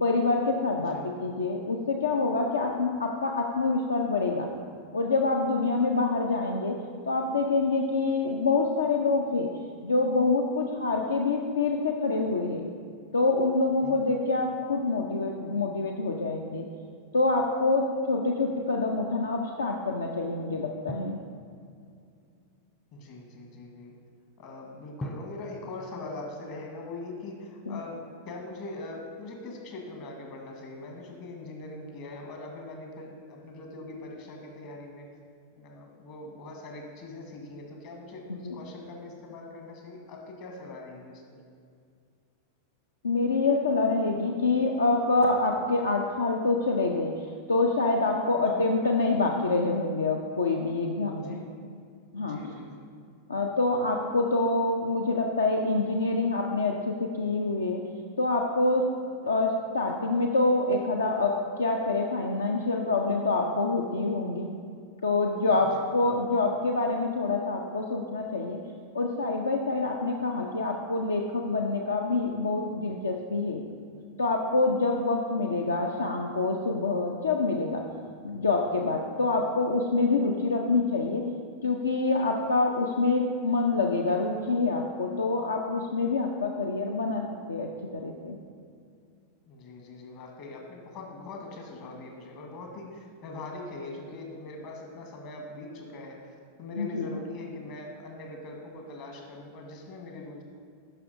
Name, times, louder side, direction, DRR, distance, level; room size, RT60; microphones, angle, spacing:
voice 1, 0.0-4.5 4.9-6.8 7.1-9.5 9.8-12.7 13.1-16.7 17.1-21.2 27.7-27.8 38.4-38.6 43.0-51.4 52.1-52.4 53.3-57.8 58.2-58.9 59.2-64.5 65.0-68.6 68.9-73.6 74.2-77.8 78.2-81.2 81.6-87.2 87.5-88.4 96.8-97.2, left 3 dB, 75° left, 2 dB, 0.4 m, -26 dB
voice 2, 0.8-1.1 13.8-14.0 22.9-23.9 24.4-28.0 28.3-35.1 35.5-41.4 51.0-51.7 52.2-52.9 65.5-65.9 89.5-96.2 96.6-100.4, left 2 dB, 45° left, 1 dB, 1.2 m, -42 dB
Drum, 20.9-22.4 25.0-27.2, left 1 dB, 10° left, 0.4 m, -44 dB
9.8 x 6.0 x 2.6 m, 2.2 s
figure-of-eight pair, 90°, 0 cm